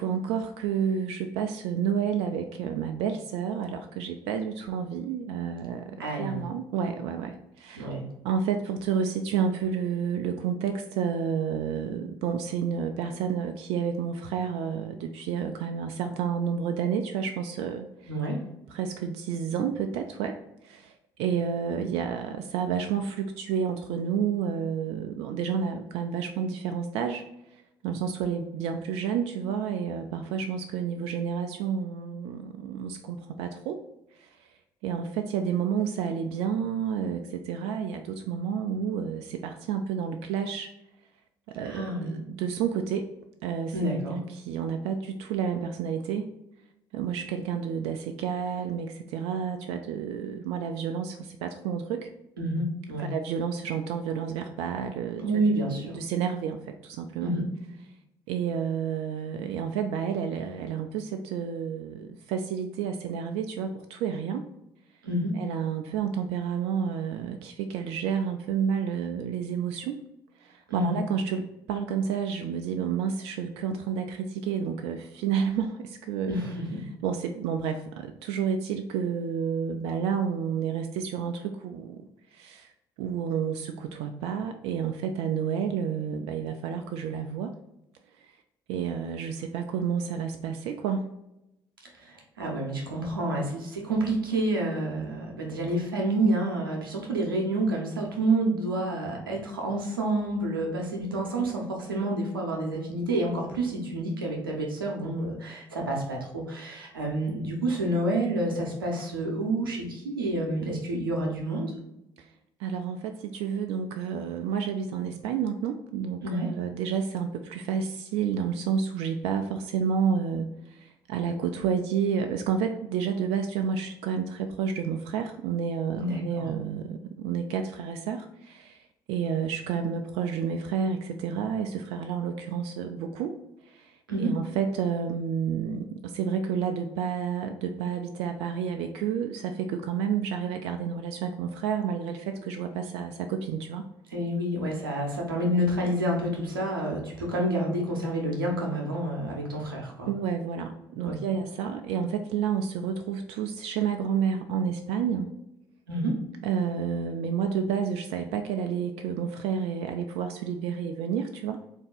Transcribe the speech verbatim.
Faut encore que je passe Noël avec, heu, ma belle-sœur alors que j'ai pas du tout envie, heu, Aïe. clairement. Ouais, ouais, ouais. Ouais. En fait, pour te resituer un peu le le contexte, heu, bon, c'est une personne, heu, qui est avec mon frère, heu, depuis, heu, quand même un certain nombre d'années, tu vois? Je pense, heu, Ouais. presque dix ans peut-être, ouais. Et heu, il y a ça a vachement fluctué entre nous, heu, bon déjà on a quand même vachement de différence d'âge, dans le sens où elle est bien plus jeune, tu vois? Et heu, parfois je pense que niveau génération, on on se comprend pas trop. Et en fait, il y a des moments où ça allait bien, heu, et cetera. Il y a d'autres moments où, heu, c'est parti un peu dans le clash, heu, Ah oui. de son côté. Heu, c'est quelqu'un D'accord. qui on n'a pas du tout la même personnalité. Heu, moi je suis quelqu'un de d'assez calme et cetera, tu vois? De moi la violence, enfin c'est pas trop mon truc. Mmh mh. Enfin Ouais. la violence, j'entends violence verbale, heu, tu vois? Oui, bien De de sûr. s'énerver en fait, tout simplement. Mmh mh. Et heu et en fait, bah, elle, elle, heu, elle a un peu cette, heu, facilité à s'énerver, tu vois? Pour tout et rien. Mmh mh. Elle a un peu un tempérament, heu, qui fait qu'elle gère un peu mal, heu, les émotions. Bon Mmh alors là, mh. quand je te le parle comme ça, je me dis: «Bon mince, je suis qu'en train de la critiquer donc heu, finalement, est-ce que» bon c'est bon bref, heu, toujours est-il que, bah, là, on est restés sur un truc où où on se côtoie pas et en fait à Noël, heu, bah, il va falloir que je la voie et heu, je sais pas comment ça va se passer, quoi. Ah ouais, mais je comprends, ouais, c'est c'est compliqué, heu, bah, déjà les familles, hein, heu, puis surtout les réunions comme ça où tout le monde doit, heu, être ensemble, heu, passer du temps ensemble sans forcément des fois avoir des affinités et encore plus si tu me dis qu'avec ta belle-sœur, bon, heu, ça passe pas trop. Hem, du coup, ce Noël, heu, ça se passe, heu, où? Chez qui? Et hem, est-ce qu'il y aura du monde? Alors en fait, si tu veux, donc heu, moi j'habite en Espagne maintenant, donc Ouais. heu, déjà c'est un peu plus facile dans le sens où j'ai pas forcément, heu, à la côtoyer, heu, parce qu'en fait déjà de base, tu vois, moi je suis quand même très proche de mon frère. On est, heu, on est, D'accord. heu, on est quatre frères et sœurs et heu, je suis quand même proche de mes frères et cetera et ce frère-là en l'occurrence, heu, beaucoup Mmh et mh. en fait, hem, c'est vrai que là de pas de pas habiter à Paris avec eux, ça fait que quand même j'arrive à garder une relation avec mon frère malgré le fait que je vois pas sa sa copine, tu vois? Et oui, ouais, ça ça permet de neutraliser un peu tout ça, heu, tu peux quand même garder, conserver le lien comme avant, heu, avec ton frère, quoi. Ouais, voilà, donc il y a il y OK. a ça et en fait, là, on se retrouve tous chez ma grand-mère en Espagne, Mmh mh. heu, mais moi, de base, je savais pas qu'elle allait que mon frère et allait pouvoir se libérer et venir, tu vois?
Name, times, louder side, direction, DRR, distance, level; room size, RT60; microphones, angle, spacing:
voice 1, 0.0-7.9 8.2-18.1 18.7-20.9 21.2-27.2 27.5-33.8 34.2-34.5 34.8-40.7 41.6-43.1 43.4-46.3 46.9-52.1 53.0-57.4 58.3-64.4 65.3-70.0 70.4-76.4 77.0-82.7 83.0-87.5 88.7-91.1 112.2-112.3 112.6-128.8 129.1-133.3 133.7-143.9 150.1-155.3 156.4-161.6, right 7 dB, 65° right, 5 dB, 0.4 m, -30 dB
voice 2, 6.0-6.4 7.8-8.1 18.1-18.4 41.6-42.2 43.7-44.2 52.4-53.1 55.2-56.0 57.2-57.4 65.0-65.3 70.7-71.0 76.3-76.8 92.0-111.7 116.2-116.5 125.9-126.4 134.1-134.4 144.1-150.1 151.0-151.2 155.9-156.2, right 1 dB, 85° right, -1 dB, 0.8 m, -29 dB
3.7 x 2.7 x 3.8 m, 0.86 s
figure-of-eight pair, 50°, 11 cm